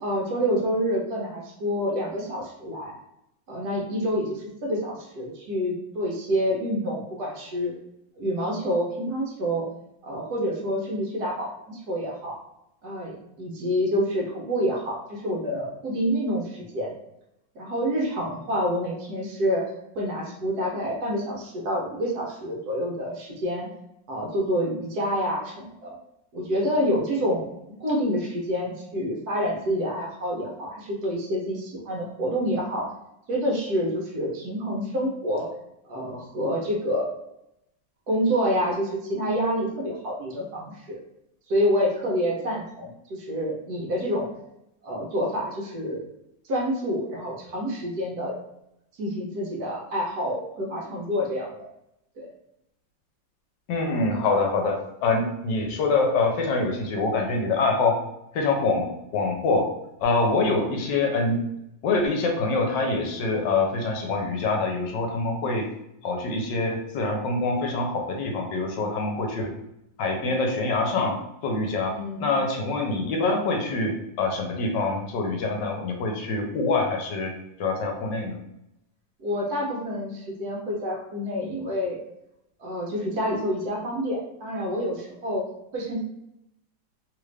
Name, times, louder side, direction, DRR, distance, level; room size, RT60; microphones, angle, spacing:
voice 1, 0.0-2.9 3.5-7.7 8.2-9.7 10.0-12.4 12.8-16.9 17.6-19.6 19.9-23.7 24.1-26.0 26.3-27.5 27.8-32.9 33.3-35.5 35.9-37.1 38.1-41.0 41.5-44.3 44.8-46.0 46.5-48.4 49.0-51.7 52.2-52.3 71.9-72.3 79.2-82.0 82.6-85.4 85.7-86.0, equal, 65° right, -2 dB, 1.1 m, -27 dB
voice 2, 53.7-58.0 58.3-58.9 59.1-59.6 60.0-61.4 61.8-65.6 66.0-69.5 70.0-71.2 71.4-71.9 72.2-77.3 77.6-78.4, left 3 dB, 75° left, 1 dB, 1.3 m, -25 dB
3.2 x 2.4 x 3.2 m, 0.83 s
omnidirectional pair, 2.0 m